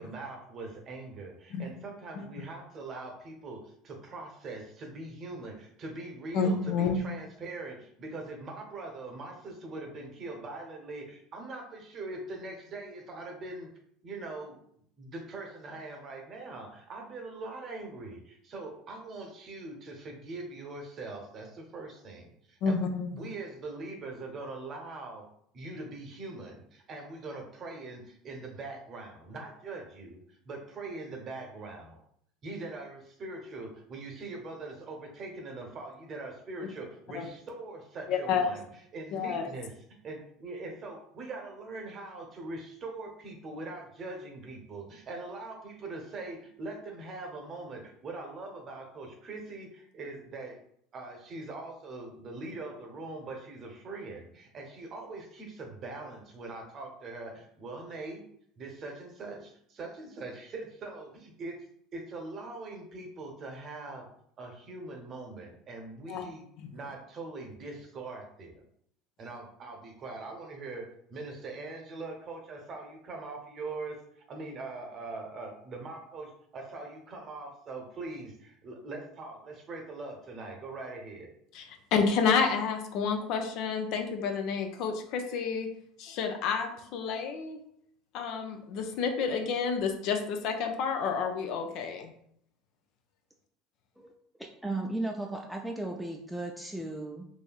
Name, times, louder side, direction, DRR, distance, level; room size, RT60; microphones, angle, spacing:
voice 1, 0.0-13.7 14.0-14.6 15.0-25.2 25.5-32.0 32.4-38.6 38.9-39.7 40.0-50.6 50.9-58.2 58.6-61.6 61.9-64.1 64.4-66.4 66.7-68.6 69.2-81.3, right 3 dB, 40° right, 2 dB, 0.9 m, -42 dB
voice 2, 6.3-7.0 22.6-23.1 37.1-37.3 38.1-38.5 39.1-39.5 66.1-66.3 66.6-66.7 81.5-85.7 86.0-87.6 88.1-92.1, left 5 dB, 55° left, 4 dB, 0.5 m, -29 dB
voice 3, 94.4-97.3, right 2 dB, ahead, 0 dB, 0.4 m, -35 dB
4.0 x 2.6 x 2.4 m, 0.69 s
figure-of-eight pair, 70°, 0 cm